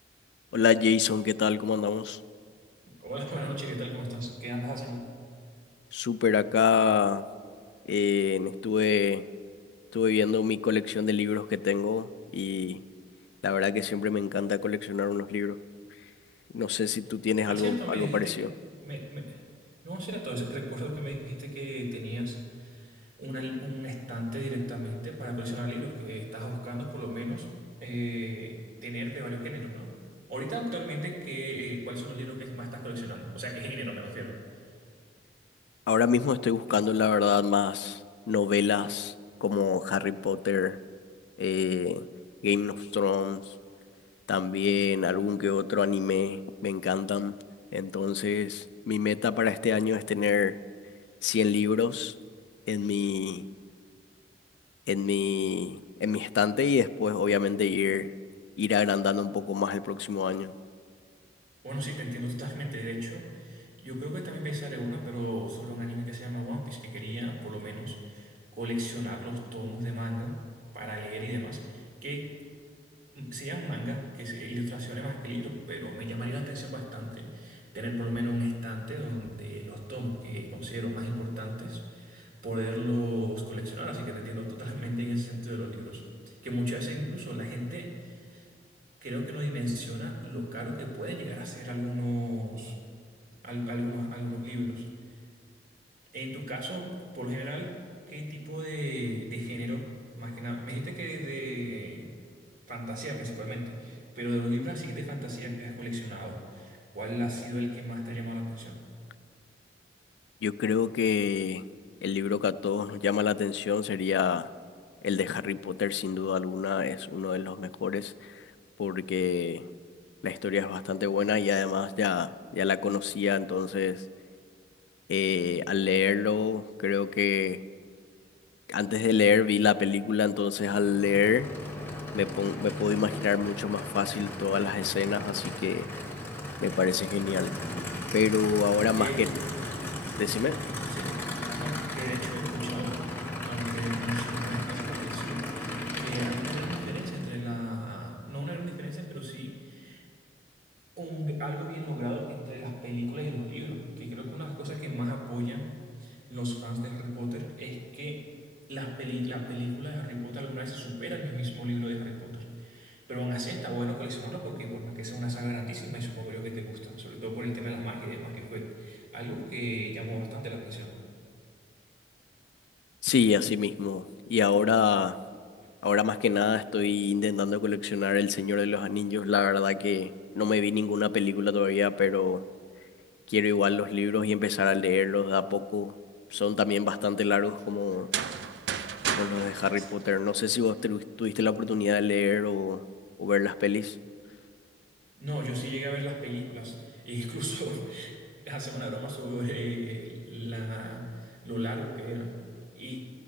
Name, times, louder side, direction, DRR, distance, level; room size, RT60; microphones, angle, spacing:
voice 1, 0.5-2.2 5.9-7.2 7.9-9.2 9.9-12.8 13.4-15.6 16.5-18.5 35.9-38.0 38.3-39.1 39.4-40.8 41.4-42.1 42.4-43.4 44.3-47.4 47.7-50.6 51.2-52.1 52.7-53.4 54.9-58.1 58.6-60.5 110.4-111.6 112.0-114.5 115.0-118.3 118.8-119.7 120.2-124.0 125.1-127.6 128.7-131.5 132.1-135.9 136.6-137.5 138.1-139.3 140.2-140.6 173.0-175.2 175.8-182.4 183.3-186.0 186.3-188.1 189.1-192.8 193.2-194.0, left 7 dB, 80° left, 16 dB, 0.3 m, -26 dB
voice 2, 2.9-5.1 17.4-18.4 18.8-19.5 19.8-27.5 27.8-29.9 30.3-34.4 61.6-70.4 70.7-72.3 73.1-88.5 89.0-92.8 93.4-94.9 96.1-97.8 98.1-99.9 100.2-102.1 102.7-108.8 139.0-139.3 140.9-141.1 141.6-143.0 143.4-150.1 151.0-158.2 158.7-171.0 189.8-189.9 195.2-198.1 198.4-202.4 202.7-203.1, equal, 50° right, 0 dB, 1.9 m, -35 dB
Aircraft / Idling, 130.5-147.5, left 1 dB, 10° left, 0.9 m, -36 dB
sound 1, 187.9-190.8, right 8 dB, 85° right, 0.4 m, -34 dB
13.5 x 5.7 x 8.0 m, 2.1 s
head